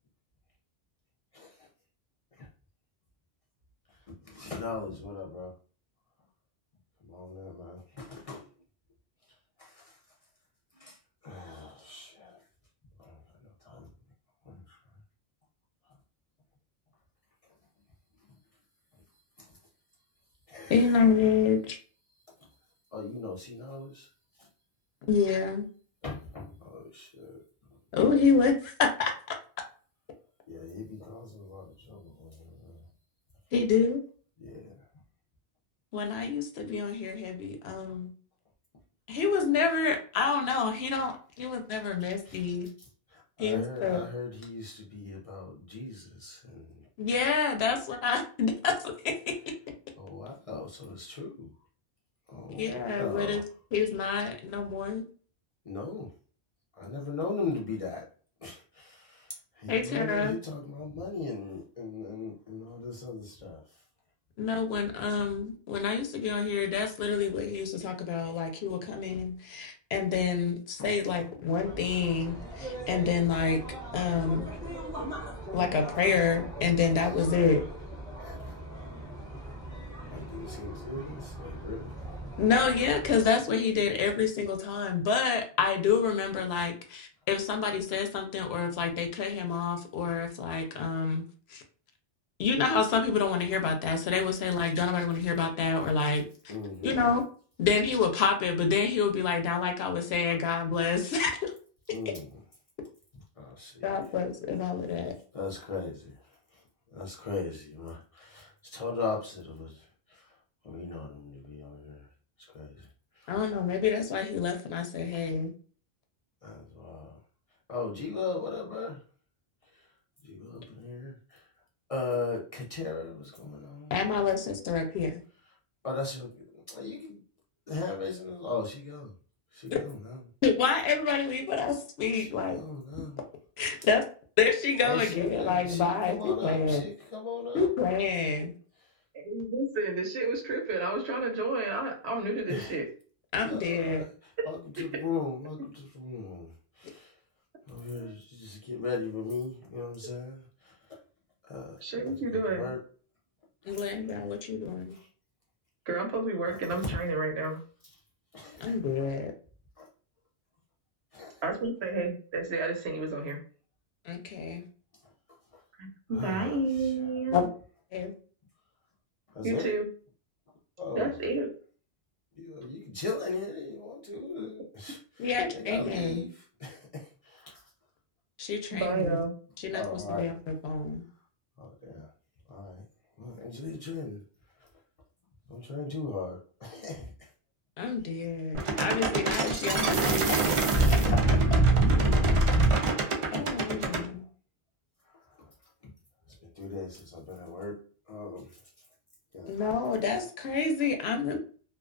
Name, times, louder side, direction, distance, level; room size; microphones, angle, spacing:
voice 1, 4.2-5.5 7.1-8.4 9.6-10.0 10.8-11.0 11.2-12.4 13.0-13.2 13.6-13.9 14.5-14.8 20.5-21.0 22.9-24.1 26.0-27.4 30.5-32.7 34.4-34.7 42.3-42.4 43.1-46.7 50.0-51.5 52.3-53.4 55.7-56.1 56.8-58.0 58.4-63.6 70.8-70.9 77.0-77.3 78.2-78.6 80.1-81.9 96.5-97.0 101.9-102.3 103.4-103.9 105.3-106.1 106.9-110.3 110.6-112.0 112.5-112.9 113.2-113.3 116.4-117.2 117.7-119.0 120.2-121.4 121.9-123.9 125.8-127.2 127.7-129.1 129.5-130.2 132.2-133.2 134.8-137.7 142.5-142.8 143.5-144.1 144.4-146.5 146.8-147.1 147.7-150.8 151.5-151.8 152.3-152.8 153.6-153.8 154.9-155.1 158.3-158.8 159.8-159.9 161.1-161.4 166.1-166.9 169.3-169.7 170.8-171.1 172.4-177.6 179.7-180.3 181.6-182.1 182.5-182.8 183.2-184.2 185.5-187.3 188.7-188.8 190.8-191.1 192.0-192.4 193.4-194.0 195.8-195.9 196.4-198.6 199.3-199.6, left 4 dB, 50° left, 0.4 m, -38 dB
voice 2, 20.7-21.8 25.1-25.7 27.9-29.1 33.5-34.0 35.9-38.1 39.1-42.7 43.4-44.0 47.0-49.3 52.5-53.4 53.7-55.0 59.7-60.3 64.4-73.6 73.9-74.5 75.5-77.6 82.4-91.2 91.5-91.6 92.4-96.6 96.8-97.2 97.6-101.5 103.8-105.1 113.3-115.5 123.9-125.2 129.7-129.8 130.4-132.6 133.6-134.1 134.4-136.8 137.5-138.5 143.3-144.0 153.7-154.9 158.6-159.3 164.1-164.6 167.3-167.5 167.9-168.1 175.2-176.2 178.4-179.2 179.6-181.0 187.8-190.5 190.9-191.0 193.3-194.2 199.5-201.4, left 6 dB, 80° left, 0.8 m, -28 dB
sound 1, 71.5-83.3, right 1 dB, 5° left, 0.6 m, -40 dB
voice 3, 139.1-142.9 144.8-144.9 148.0-148.1 151.8-152.7 155.9-157.6 161.4-163.4 165.8-167.4 169.4-169.9 170.9-171.5 178.7-179.3, right 2 dB, 80° right, 0.9 m, -31 dB
sound 2, 188.5-194.0, right 2 dB, 55° right, 0.3 m, -24 dB
2.3 x 2.2 x 2.4 m
omnidirectional pair, 1.1 m